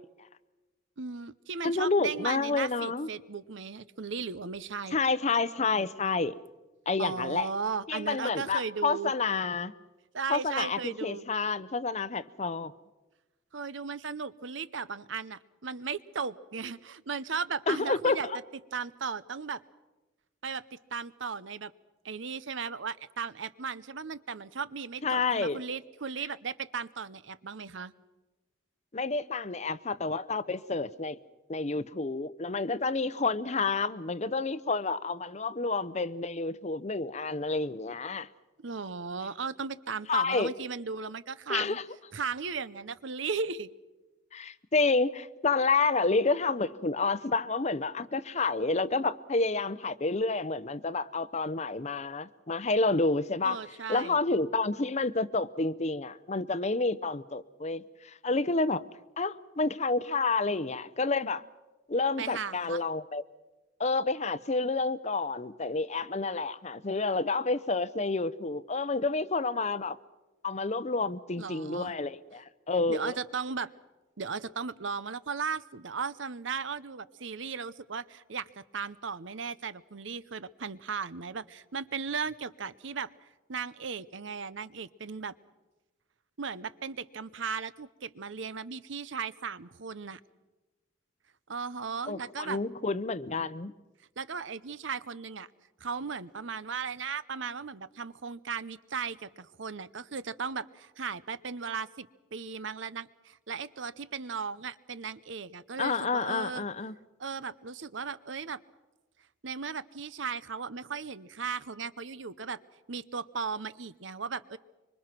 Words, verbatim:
อืมที่มันชอบมันสนุกเด้งมาในมากเลยเนาะหน้าฟีดเฟซบุ๊กไหมคุณลี่หรือว่าไม่ใช่ใช่ใช่ใช่ใช่ไอออ๋อย่างนั้นแหละที่มันอันนั้นอ้อเหมือนแบบโฆก็เคยดูษณาใช่โฆษใช่ณาแอปพลิเคเคยดู ชันโฆษณาแพลตฟอร์ม เคยดูมันสนุกคุณลี่แต่บางอันอ่ะมันไม่จบไงมันชอบแบบอ่ะถ้าคุณอยากจะติดตามต่อต้องแบบไปแบบติดตามต่อในแบบไอ้นี่ใช่ไหมแบบว่าตามแอปมันใช่ป่ะมันแต่มันชอบมีไม่ใช่จบใช่ไหมคุณลี่คุณลี่แบบได้ไปตามต่อในแอปบ้างไหมคะไม่ได้ตามในแอปค่ะแต่ว่าเราไปเสิร์ชในใน YouTube แล้วมันก็จะมีคนทำมันก็จะมีคนแบบเอามารวบรวมเป็นใน YouTube หนึ่งอันอะไรอย่างเงี้ยหรอเออต้องไปตามต่อใช่เพราะบางทีมันดูแล้วมันก็ค้างค้างอยู่อย่างนั้นนะคุณลี่ จริงตอนแรกอะลีก็ทำเหมือนคุณออนใช่ปะว่าเหมือนแบบอ่ะก็ถ่ายแล้วก็แบบพยายามถ่ายไปเรื่อยอะเหมือนมันจะแบบเอาตอนใหม่มามาให้เราดูใช่เออปะใช่แล้วพอถึงตอนที่มันจะจบจริงๆอะมันจะไม่มีตอนจบเว้ยแล้วลีก็เลยแบบอ้าวมันค้างคาอะไรอย่างเงี้ยก็เลยแบบเริ่มไปจากการหาลองไปเออไปหาชื่อเรื่องก่อนจากในแอปมันนั่นแหละหาชื่อเรื่องแล้วก็เอาไปเซิร์ชใน YouTube เออมันก็มีคนเอามาแบบเอามารวบรวมจหรอ ริงๆด้วยอะไรอย่างเงี้ยเออเดี๋ยวอ้อจะต้องแบบเดี๋ยวอ้อจะต้องแบบลองมาแล้วเพราะล่าสุดเดี๋ยวอ้อจำได้อ้อดูแบบซีรีส์แล้วรู้สึกว่าอยากจะตามต่อไม่แน่ใจแบบคุณลี่เคยแบบผ่านๆไหมแบบมันเป็นเรื่องเกี่ยวกับที่แบบนางเอกยังไงอะนางเอกเป็นแบบเหมือนแบบเป็นเด็กกำพร้าแล้วถูกเก็บมาเลี้ยงแล้วมีพี่ชายสามคนน่ะอ๋อฮะโอ้คุ้นแล้วก็แบบ คุ้นเหมือนกัน แล้วก็ไอพี่ชายคนหนึ่งอ่ะเขาเหมือนประมาณว่าอะไรนะประมาณว่าเหมือนแบบทำโครงการวิจัยเกี่ยวกับคนน่ะก็คือจะต้องแบบหายไปเป็นเวลาสิบปีมั้งแล้วนางและไอตัวที่เป็นน้องอ่ะเป็นนางเอกอ่ะก็เลยอ่ารู้สึกอ่าอ่าว่าเอออ่าอ่าเออแบบรู้สึกว่าแบบเอ้ยแบบในเมื่อแบบพี่ชายเขาอ่ะไม่ค่อยเห็นค่าเขาไงเพราะอยู่ๆก็แบบมีตัวปลอมมาอีกไงว่าแบบเออ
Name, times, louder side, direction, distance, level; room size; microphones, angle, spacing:
voice 1, 1.0-5.0 7.0-9.1 10.1-11.3 13.5-18.3 18.7-19.6 20.4-21.7 22.0-27.9 38.6-41.8 42.1-43.7 53.4-54.2 62.2-62.8 71.4-71.9 72.9-73.7 74.2-83.1 83.5-85.3 86.4-90.2 91.5-92.6 94.2-95.5 95.8-106.6 107.2-108.6 109.4-112.6 112.9-114.6, right 5 dB, 70° right, 0.8 m, -36 dB
voice 2, 1.6-3.1 4.9-6.3 6.9-7.5 7.9-9.7 10.3-12.7 17.7-18.2 25.0-25.6 28.9-31.2 31.5-38.3 40.1-40.5 41.5-41.8 44.3-53.6 53.9-58.8 59.2-61.4 61.9-63.2 63.8-70.0 70.4-73.2 92.1-93.7 105.8-107.0, left 3 dB, 35° left, 0.7 m, -29 dB
25.5 x 24.5 x 6.0 m
head